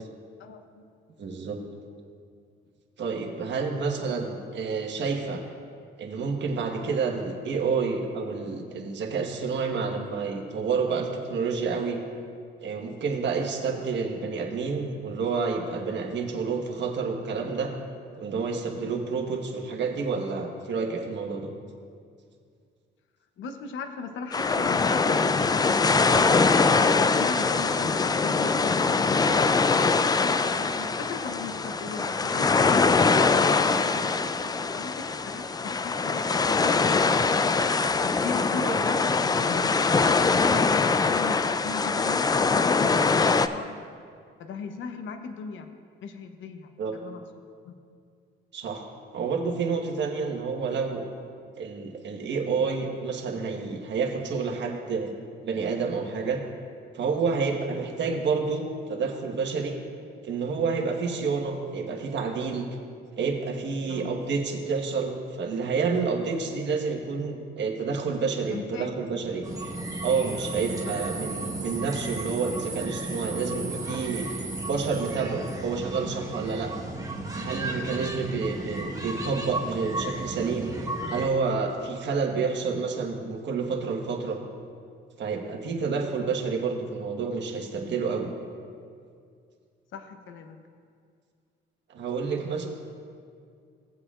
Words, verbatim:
بالظبط. طيب هل مثلا آه، شايفة ان ممكن بعد كده ال إيه آي او ال- الذكاء الصناعي مع لما يطوروا بقى التكنولوجيا قوي، آه، ممكن بقى يستبدل البني ادمين، واللي هو يبقى البني ادمين شغلهم في خطر والكلام ده، وان هو يستبدلوه بروبوتس والحاجات دي؟ ولا انت رايك ايه في الموضوع ده؟ بص، مش عارفة، بس أنا حاسة إن هو هيبقى فيه تطور كبير قوي في ال- في حتة التص- التصميم والبرمجة. يعني حاجات كتير قوي بيدوا للناس البرمجة أداة، فده هيسهل معاك الدنيا، مش هيلغيها، ده اللي أنا أقصده. صح. هو برضه في نقطة تانية، ان هو لو ال ال إيه آي مثلا هي هياخد شغل حد بني آدم او حاجة، فهو هيبقى محتاج برضه تدخل بشري، في ان هو هيبقى فيه صيانة، هيبقى فيه تعديل، هيبقى فيه اه، ابديتس بتحصل. فاللي هيعمل الابديتس دي لازم يكون آه، تدخل بشري من إنسان. تدخل بشري. اه، مش هيبقى من من نفسه اللي هو الذكاء الاصطناعي، لازم يبقى فيه بشر متابعه هو شغال صح ولا لا. هل الميكانيزم بي- بي- بيتطبق بشكل سليم؟ هل هو في خلل بيحصل مثلا من كل فترة لفترة؟ فهيبقى في تدخل بشري برضو في الموضوع، مش هيستبدله قوي. صح كلامك. هقول لك مثلا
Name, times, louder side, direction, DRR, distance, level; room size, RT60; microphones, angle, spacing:
voice 1, 0.4-0.9 23.4-26.6 27.0-29.4 30.2-34.3 34.7-37.6 38.0-39.8 40.2-43.8 44.4-45.7 46.0-47.2 47.6-47.7 63.9-64.1 68.5-68.9 70.6-70.9 89.9-90.6, left 5 dB, 75° left, 7 dB, 0.8 m, -38 dB
voice 2, 1.2-1.6 3.0-5.4 6.0-12.0 12.6-17.7 18.2-21.5 38.6-38.8 46.8-47.0 48.5-48.9 49.1-51.0 51.6-55.1 55.4-56.4 56.9-59.8 60.2-62.7 63.2-69.7 70.0-76.7 77.3-80.7 81.1-84.4 85.2-88.3 91.9-92.7, right 5 dB, 65° right, 1 dB, 1.3 m, -29 dB
sound 1, 24.3-43.5, left 4 dB, 20° left, 0.3 m, -23 dB
sound 2, 69.4-81.3, right 2 dB, 15° right, 1.3 m, -34 dB
17.0 x 7.9 x 2.4 m, 2.2 s
cardioid pair, 90°, 20 cm